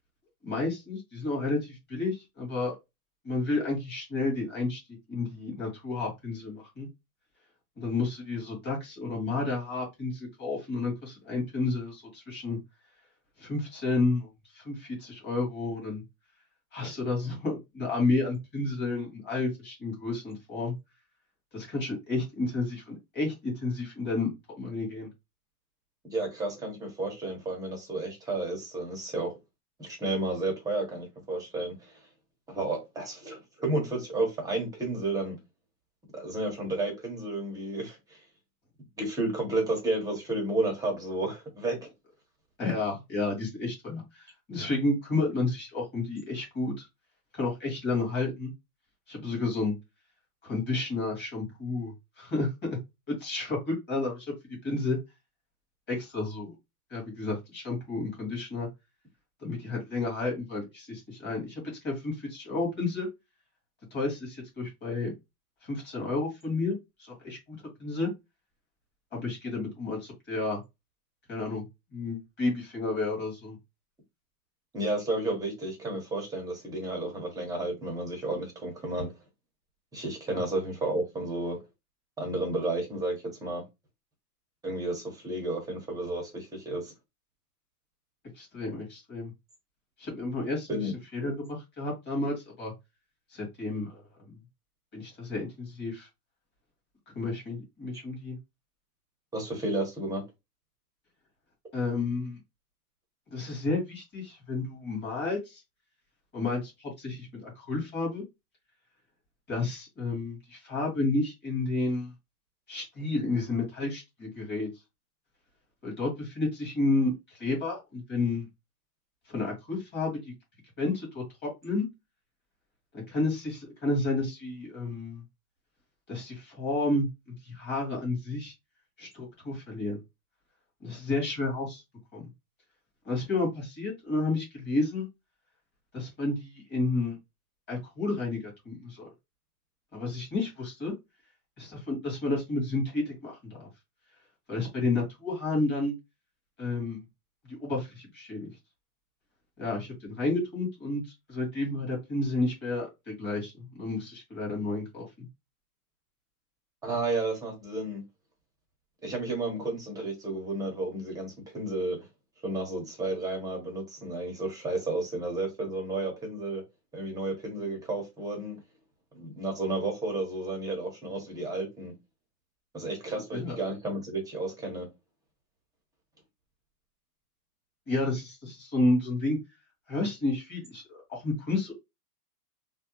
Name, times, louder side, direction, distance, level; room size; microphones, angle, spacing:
voice 1, 0.4-2.8 3.2-4.8 5.1-6.9 7.8-12.6 13.4-16.0 16.7-20.7 21.5-25.1 42.6-46.9 47.3-48.5 49.1-49.7 50.4-52.8 53.2-54.3 54.6-55.0 55.9-56.6 56.9-58.7 59.4-63.1 63.9-65.1 65.6-68.1 69.1-70.6 71.3-71.6 71.9-73.6 80.3-80.4 88.3-89.3 90.0-90.7 91.1-92.7 93.3-94.0 94.9-96.1 97.2-98.4 101.7-102.4 103.3-105.6 106.3-108.2 109.5-112.1 112.7-114.7 115.8-118.5 119.3-120.3 120.8-121.9 122.9-125.2 126.1-128.5 129.0-130.0 130.8-131.8 132.1-132.3 133.1-135.1 135.9-137.2 137.7-139.1 139.9-140.9 141.6-143.7 144.5-145.9 146.6-147.0 147.5-148.5 149.6-151.0 151.3-155.3 173.3-173.6 177.9-179.4 179.9-181.7, left 3 dB, 20° left, 1.9 m, -31 dB
voice 2, 26.0-29.3 29.8-31.9 32.5-35.4 36.1-38.2 39.0-41.8 74.7-79.1 79.9-81.6 82.2-83.2 83.4-83.6 84.6-86.9 90.7-90.9 99.3-100.2 156.8-158.0 159.0-162.0 162.4-166.6 166.9-168.5 169.1-171.9 172.7-174.9, right 2 dB, 10° right, 0.8 m, -32 dB
3.3 x 2.3 x 2.9 m
hypercardioid pair, 145°, 48 cm